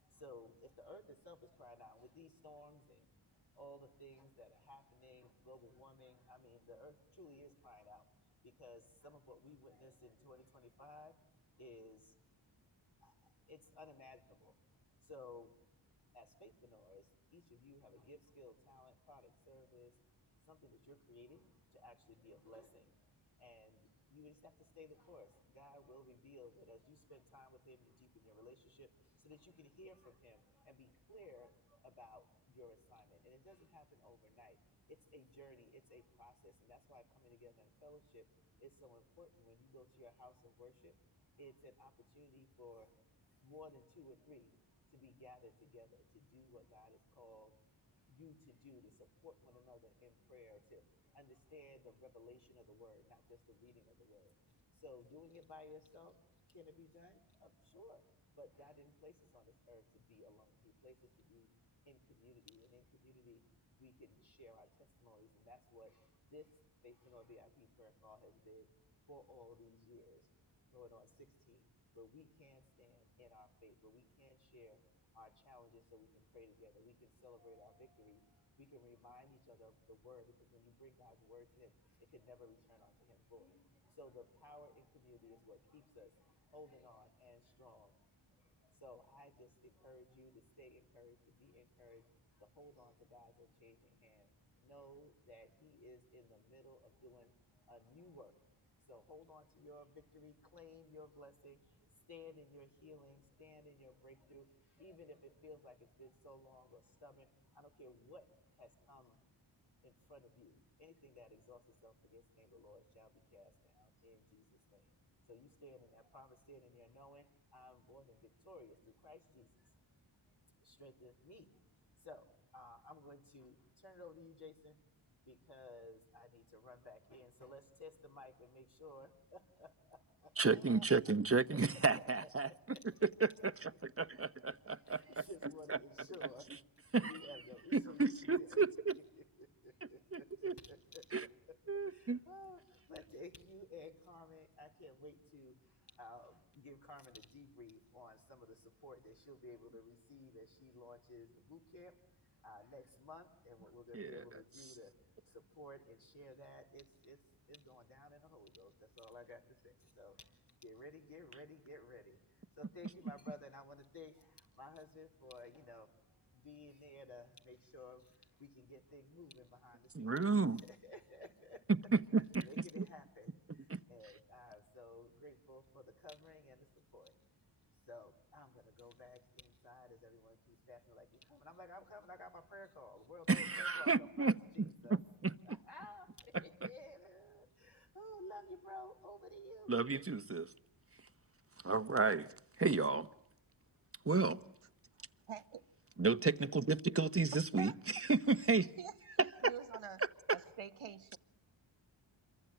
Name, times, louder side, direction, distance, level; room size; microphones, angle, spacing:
voice 1, 0.0-3.1 3.6-8.1 8.4-11.2 11.5-12.1 13.0-13.1 13.5-14.5 15.0-15.5 16.1-19.9 20.5-22.9 23.4-34.6 34.9-38.2 38.6-40.9 41.3-43.0 43.4-44.5 44.9-47.5 48.1-54.3 54.7-56.2 56.5-58.0 58.4-61.5 61.9-63.4 63.8-66.6 66.8-68.7 69.1-70.3 70.7-71.7 71.9-74.8 75.1-94.3 94.6-98.4 98.9-109.2 109.8-114.9 115.3-117.3 117.5-119.8 120.6-121.6 122.0-124.8 125.1-130.9 132.2-132.3 132.7-132.9 134.8-136.4 136.9-138.6 139.2-141.3 141.9-152.0 152.4-154.9 155.3-157.2 157.5-166.0 166.3-171.6 172.4-177.1 177.8-185.0 185.4-189.7, left 2 dB, 55° left, 4.1 m, -58 dB
voice 2, 130.4-132.5 133.0-133.7 134.0-135.0 135.7-135.8 136.9-137.1 137.7-138.9 140.1-140.5 141.1-141.2 141.7-142.2 153.9-154.2 169.9-170.6 171.7-171.8 172.1-172.4 172.8-172.9 173.7-173.8 183.3-184.3 184.9-185.3 189.7-190.5 191.6-193.1 194.0-194.4 196.0-198.7 199.2-199.5 200.3-200.4, right 4 dB, 25° right, 1.2 m, -32 dB
voice 3, 195.0-195.6 197.3-197.7 198.8-198.9 199.4-200.0 200.3-201.2, right 8 dB, 75° right, 1.2 m, -46 dB
27.5 x 23.5 x 9.1 m
cardioid pair, 45°, 49 cm